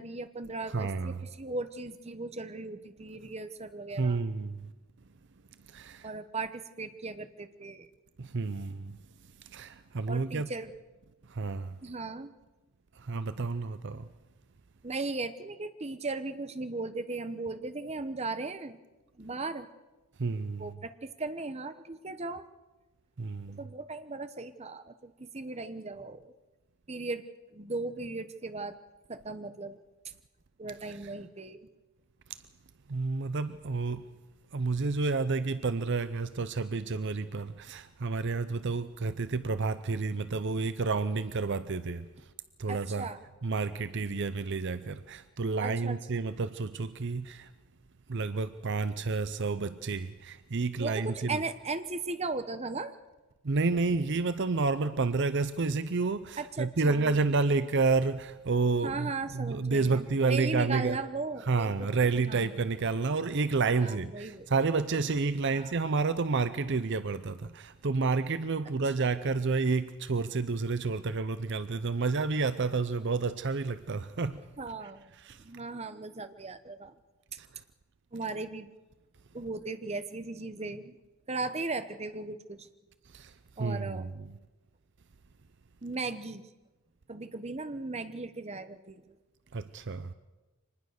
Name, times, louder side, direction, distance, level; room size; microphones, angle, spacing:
voice 1, 0.0-4.2 6.0-7.9 10.1-10.7 11.8-12.3 14.8-18.8 19.2-19.7 20.6-22.4 23.6-26.3 26.9-27.2 27.5-28.8 29.1-29.8 30.6-31.7 42.7-43.2 45.6-46.2 50.8-52.9 56.4-57.2 58.8-61.7 62.3-62.5 63.8-64.5 65.5-65.7 74.6-75.1 75.4-76.9 78.1-78.7 79.3-81.0 81.3-82.7 83.6-84.1 85.8-86.5 87.1-89.1, right 3 dB, 30° right, 1.0 m, -37 dB
voice 2, 0.7-1.3 4.0-4.7 5.7-6.1 8.2-9.0 9.4-10.5 11.2-11.8 12.9-14.1 20.2-20.8 23.2-23.6 30.9-31.1 32.3-32.4 32.9-34.1 34.5-42.3 42.6-43.1 43.4-47.5 48.1-51.4 53.4-61.0 61.5-74.5 75.2-75.4 77.4-77.6 83.1-84.3 89.5-90.1, right 4 dB, 55° right, 0.6 m, -30 dB
24.5 x 20.0 x 6.6 m
head